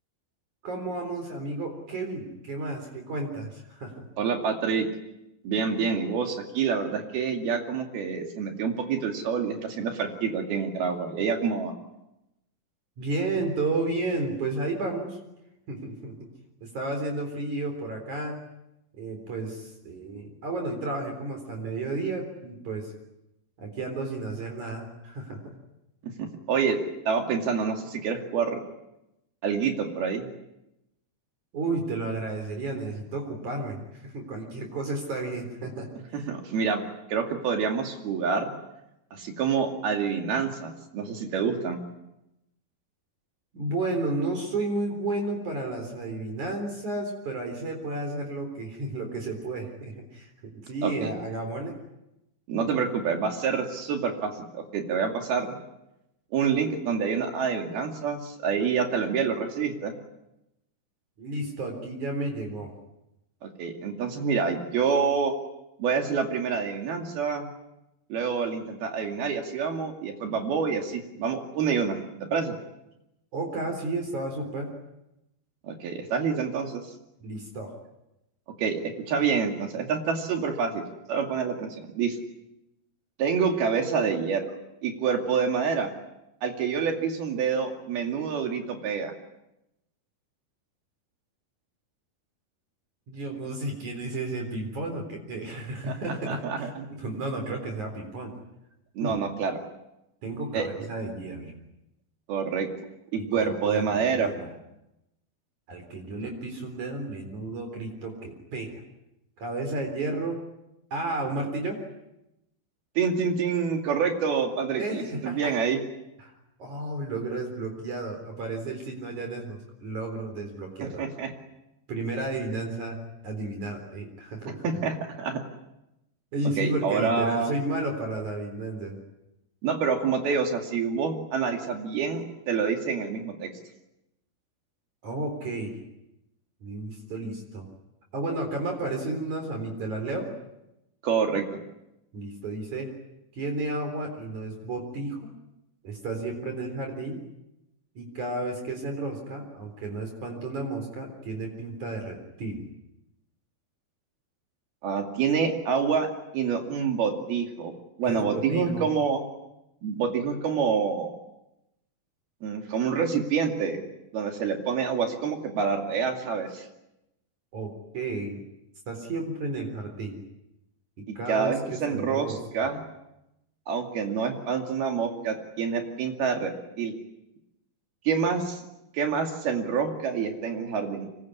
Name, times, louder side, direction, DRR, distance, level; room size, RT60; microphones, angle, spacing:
voice 1, 0.6-4.0 13.0-15.2 15.7-16.1 16.6-18.4 18.9-22.9 23.6-25.4 31.5-36.3 43.5-51.7 61.2-62.7 73.3-74.7 77.2-77.7 93.1-98.3 99.0-99.2 100.2-101.6 103.2-104.5 105.7-108.8 109.4-110.4 110.9-111.8 114.8-115.5 116.2-116.3 116.6-121.0 121.9-123.0 123.2-124.6 126.3-129.0 135.0-135.7 136.6-137.7 138.1-140.3 142.1-142.9 143.3-145.3 145.8-147.2 148.0-152.6 158.1-158.8 167.5-168.4 168.9-170.2 171.0-171.5 171.9-172.4 172.6-172.7, right 2 dB, 50° right, 3 dB, 5.2 m, -32 dB
voice 2, 4.2-4.9 5.4-11.7 26.0-26.8 27.1-28.6 29.4-30.3 36.3-36.8 37.1-38.5 39.1-41.8 50.8-51.1 52.5-55.6 56.3-60.0 63.4-65.3 65.8-67.5 68.1-72.6 75.7-76.8 78.6-78.8 79.1-80.8 81.1-82.2 83.2-84.5 84.8-85.9 86.4-89.1 95.9-96.9 99.0-99.6 100.5-100.7 102.3-102.7 103.1-104.3 113.0-115.8 120.8-121.3 124.6-125.4 126.6-127.5 129.6-133.5 141.0-141.4 154.8-156.1 156.3-157.7 158.0-159.2 159.8-161.2 162.4-163.8 164.1-166.7 171.1-172.8 173.7-177.0 178.0-178.6 178.9-181.1, right 6 dB, 80° right, 3 dB, 4.4 m, -27 dB
26.0 x 23.0 x 9.9 m, 0.89 s
omnidirectional pair, 4.3 m